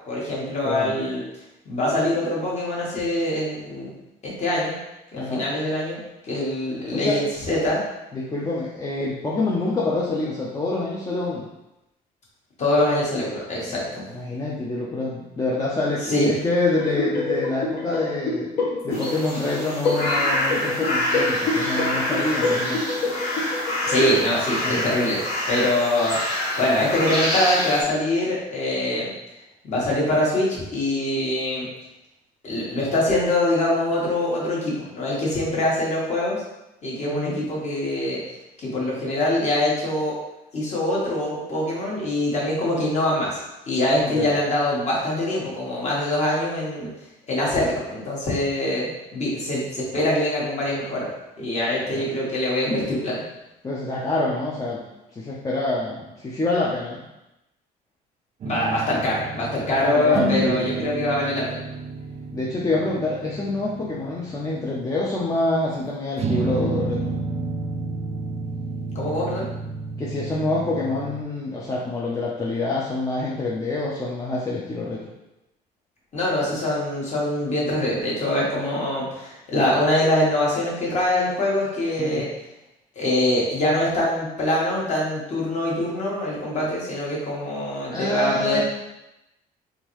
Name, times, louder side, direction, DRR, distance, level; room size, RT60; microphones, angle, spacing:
voice 1, 0.1-1.2 1.6-3.9 4.2-4.8 5.1-7.8 12.6-14.0 16.0-16.3 23.8-25.2 25.5-26.2 26.6-29.1 29.6-31.7 32.4-36.4 36.8-38.2 38.6-40.2 40.5-43.4 43.7-46.9 47.3-51.1 51.4-53.2 58.4-61.6 68.9-69.5 76.1-82.3 82.9-88.6, left 1 dB, 40° left, -5 dB, 1.4 m, -24 dB
voice 2, 0.6-1.0 5.2-5.4 6.9-7.2 8.1-11.5 13.7-13.8 14.1-18.5 18.8-22.8 24.6-24.9 37.0-37.4 44.0-44.3 51.9-52.1 53.6-54.8 55.1-57.0 59.9-60.7 62.3-67.1 70.0-75.0 82.0-82.3 87.9-88.6, left 2 dB, 20° left, -5 dB, 0.5 m, -26 dB
sound 1, 16.7-24.2, left 3 dB, 60° left, 1.0 m, -27 dB
sound 2, 18.9-27.8, left 1 dB, 85° left, 1.3 m, -26 dB
sound 3, 58.4-59.8 60.1-65.9 66.2-71.2, right 3 dB, 40° right, 0.4 m, -31 dB
3.7 x 2.6 x 3.0 m, 0.92 s
cardioid pair, 110°, 17 cm